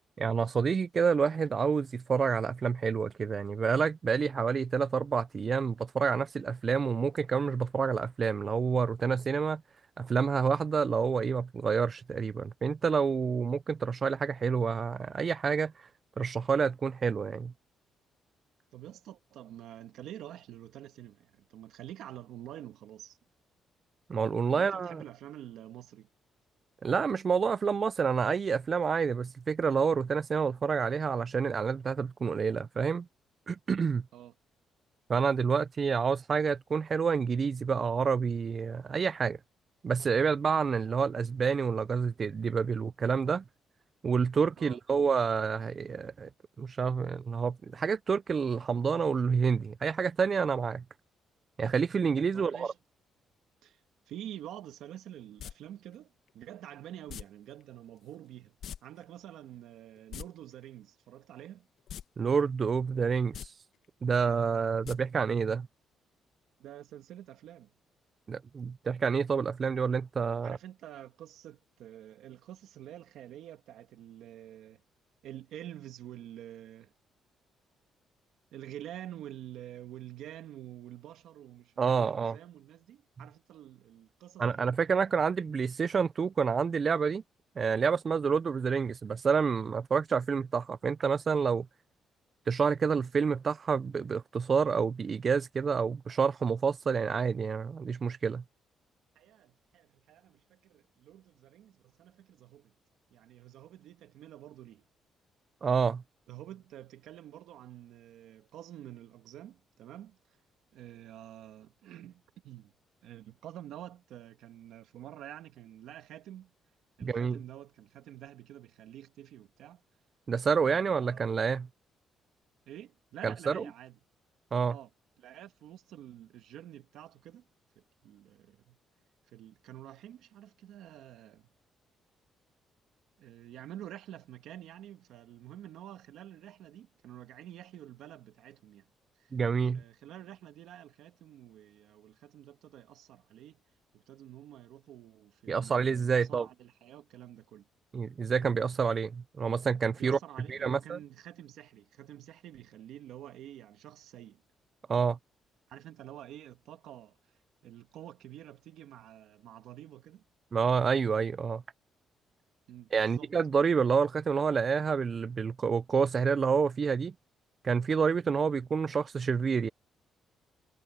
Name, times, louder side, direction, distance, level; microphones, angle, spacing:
voice 1, 0.2-9.6 10.0-15.7 16.2-17.5 24.1-25.0 26.8-33.1 33.5-34.0 35.1-39.4 39.8-43.4 44.0-46.3 46.6-50.8 51.6-52.7 62.2-63.5 64.0-65.7 68.3-70.6 81.8-82.4 84.4-87.2 87.6-91.7 92.5-98.4 105.6-106.0 117.0-117.4 120.3-121.7 123.2-123.6 124.5-124.8 139.3-139.8 145.5-146.5 147.9-150.2 150.5-151.0 154.9-155.2 160.5-161.6 162.9-167.1 167.6-169.7, right 6 dB, 45° right, 0.4 m, -28 dB
voice 2, 18.7-23.2 24.5-26.1 34.1-34.3 44.6-44.8 52.3-52.8 53.6-53.8 54.1-58.6 58.8-61.7 66.6-67.7 70.4-74.8 75.2-76.9 78.5-84.7 99.2-102.7 103.1-104.8 106.3-110.4 110.7-112.7 113.0-116.5 117.0-119.8 120.5-121.3 122.7-124.0 124.7-124.9 125.2-127.4 127.8-128.8 129.3-131.5 133.2-138.9 139.2-139.3 139.7-143.6 143.9-147.7 150.0-154.4 155.7-157.2 157.6-160.2 162.7-163.3, right 12 dB, 80° right, 2.1 m, -48 dB
sound 1, 55.4-55.5 57.1-57.2 58.6-58.8 59.0-59.1 60.0-60.2 61.9-62.0 62.4-62.5 63.2-63.5 64.8-65.0 65.3-65.4, left 9 dB, 70° left, 1.2 m, -41 dB
cardioid pair, 90°, 0 cm